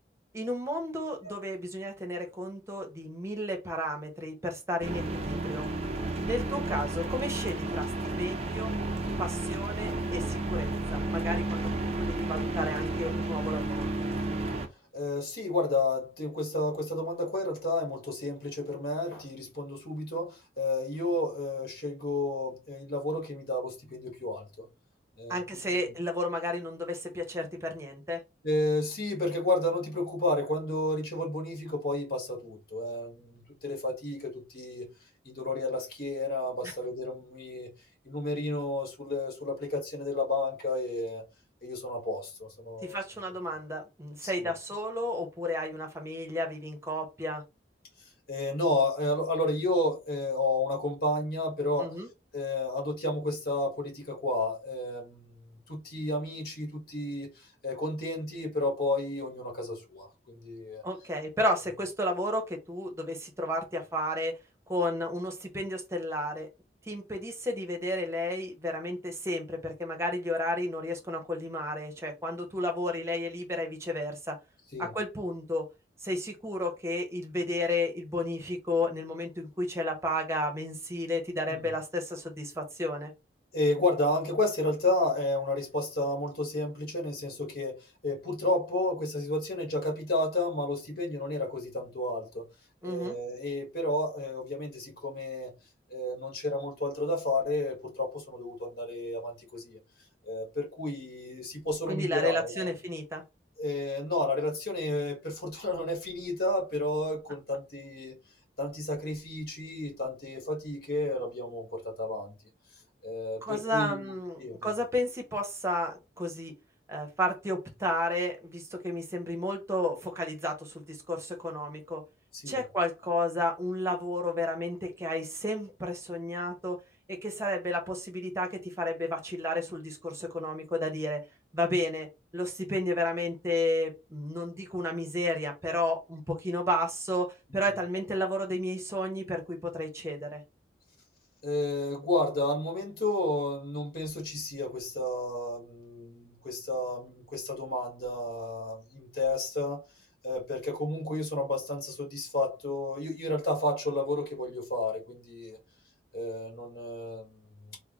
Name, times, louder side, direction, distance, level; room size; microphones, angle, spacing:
voice 1, 0.3-5.7 6.2-7.9 8.2-8.7 9.2-13.9 25.3-28.2 36.6-36.7 42.8-47.4 51.8-52.1 60.8-64.4 64.7-66.5 66.9-74.4 74.8-75.7 76.0-83.1 92.8-93.1 101.9-103.2 113.4-116.5 116.9-122.0 122.5-126.8 127.1-131.2 131.5-132.1 132.3-140.4, left 1 dB, 15° right, 0.9 m, -32 dB
sound 1, 4.8-14.7, right 2 dB, 35° right, 0.5 m, -32 dB
voice 2, 14.9-24.5 25.2-25.9 28.4-34.9 35.2-37.7 38.0-41.2 41.6-43.0 44.2-44.5 48.3-52.0 52.3-60.8 74.7-74.9 81.5-81.7 83.5-92.4 92.8-95.5 95.9-99.8 100.2-102.7 103.6-108.2 108.6-112.3 113.0-114.7 122.3-122.6 137.5-137.6 141.4-149.9 150.2-155.6 156.1-157.4, left 2 dB, 60° left, 1.4 m, -31 dB
3.5 x 2.1 x 3.6 m
head